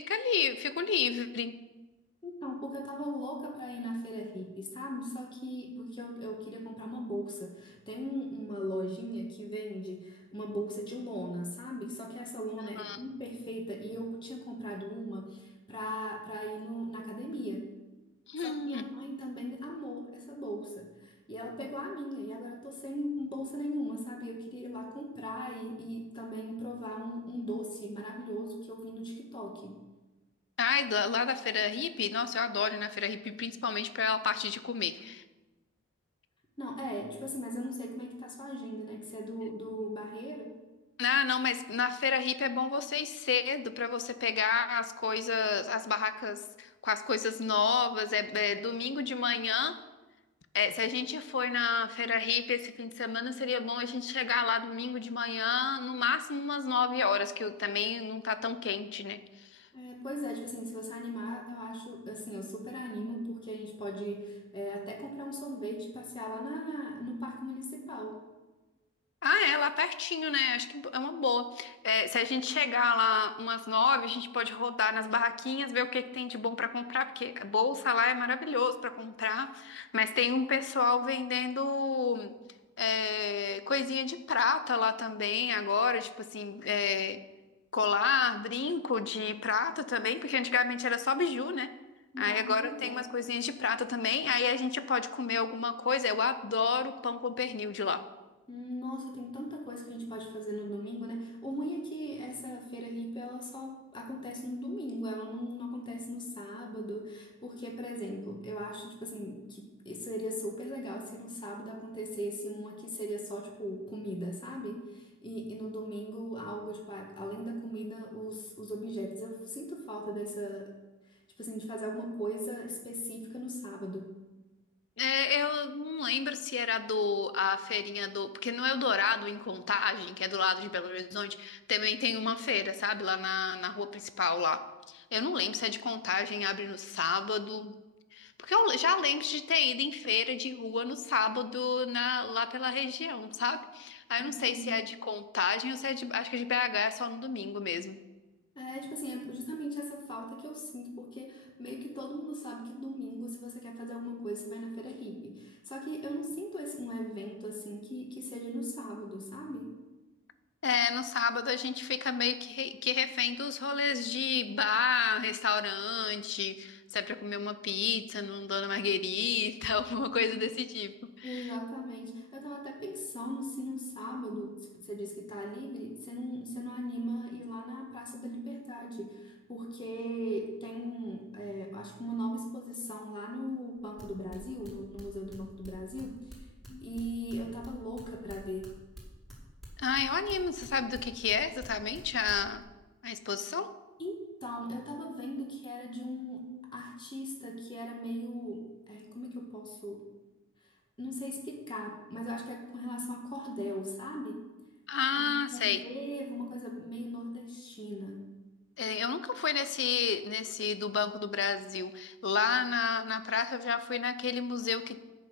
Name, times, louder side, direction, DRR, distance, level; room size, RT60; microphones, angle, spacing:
voice 1, 0.0-1.5 12.6-13.0 18.3-18.8 30.6-35.2 41.0-49.8 50.5-59.2 69.2-82.3 82.8-87.2 87.7-91.7 92.2-98.0 125.0-134.6 134.9-137.7 138.1-148.0 160.6-171.4 186.7-186.9 189.8-192.6 193.0-193.7 204.9-205.8 208.8-215.0, left 6 dB, 65° left, 13 dB, 0.6 m, -30 dB
voice 2, 2.2-17.7 18.4-29.8 36.6-40.5 59.7-68.2 92.1-93.0 98.5-120.7 121.4-124.1 144.2-144.7 148.5-159.7 170.1-170.3 171.2-186.2 186.8-188.7 194.0-200.1 201.0-204.4 205.2-208.2, equal, 25° left, 2 dB, 1.6 m, -39 dB
sound 1, 183.8-187.3 187.6-191.3 191.6-192.0 192.3-192.6, equal, ahead, 2.3 m, -47 dB
10.5 x 5.5 x 7.9 m, 1.1 s
head